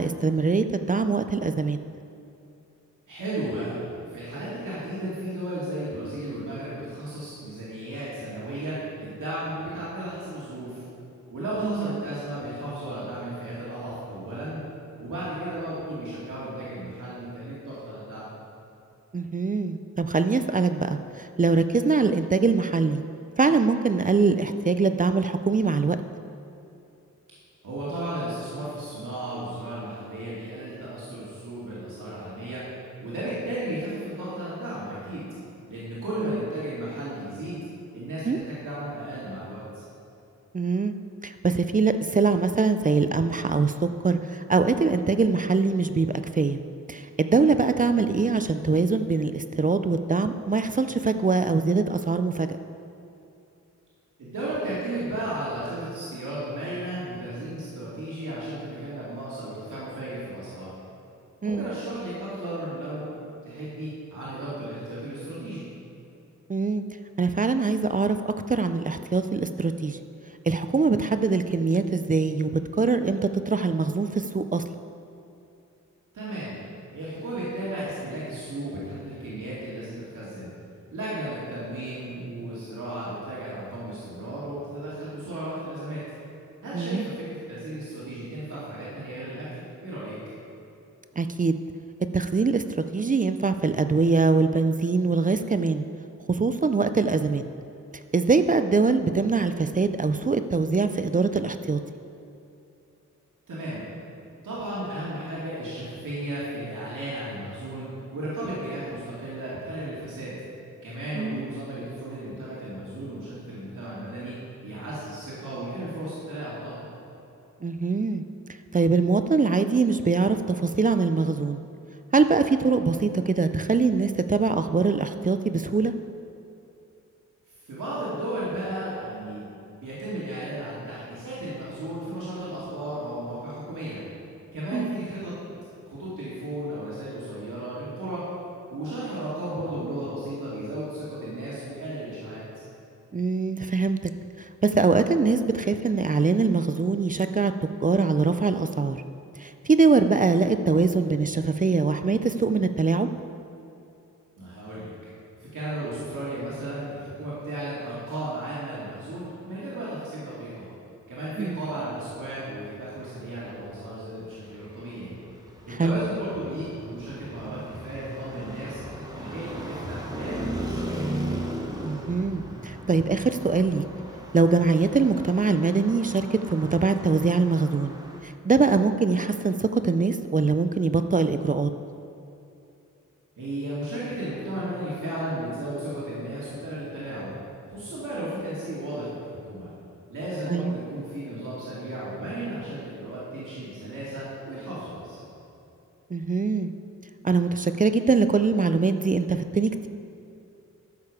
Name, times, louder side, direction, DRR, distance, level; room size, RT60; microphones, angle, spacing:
voice 1, 0.0-1.8 11.6-12.0 19.1-23.0 23.4-26.0 36.2-36.4 38.3-38.4 40.5-40.9 41.2-43.7 44.0-46.6 46.9-52.5 61.4-61.7 66.5-66.8 67.2-70.0 70.5-73.2 73.5-74.6 86.7-87.0 91.2-91.6 92.1-92.6 92.9-95.8 96.3-97.4 98.1-101.8 111.1-111.4 117.6-118.2 118.7-121.6 122.1-125.9 134.7-135.0 143.1-144.1 144.4-147.5 147.8-149.0 149.4-153.1 161.4-161.6 165.7-166.0 171.8-173.8 174.3-178.0 178.2-181.7 190.5-190.7 196.1-196.7 197.2-199.9, right 4 dB, 25° right, 10 dB, 0.4 m, -23 dB
voice 2, 3.1-3.8 4.1-10.8 11.3-14.6 15.0-18.3 27.6-32.6 33.0-35.3 35.7-37.6 37.9-39.8 47.8-47.9 54.2-60.7 61.4-65.7 76.1-76.6 76.9-80.5 80.9-86.0 86.6-90.2 103.5-103.8 104.4-107.9 108.1-110.4 110.8-114.3 114.6-116.9 127.5-134.0 134.5-135.3 135.8-138.2 138.7-142.6 154.4-154.9 155.4-160.6 161.1-165.1 165.7-166.6 166.9-168.8 169.1-171.2 183.4-187.3 187.7-189.7 190.1-195.2, right 1 dB, 85° right, -8 dB, 2.3 m, -34 dB
Traffic noise roadway noise, 164.5-178.2, right 1 dB, 10° right, 1.0 m, -36 dB
13.0 x 6.8 x 4.8 m, 2.7 s
wide cardioid pair, 95°, 31 cm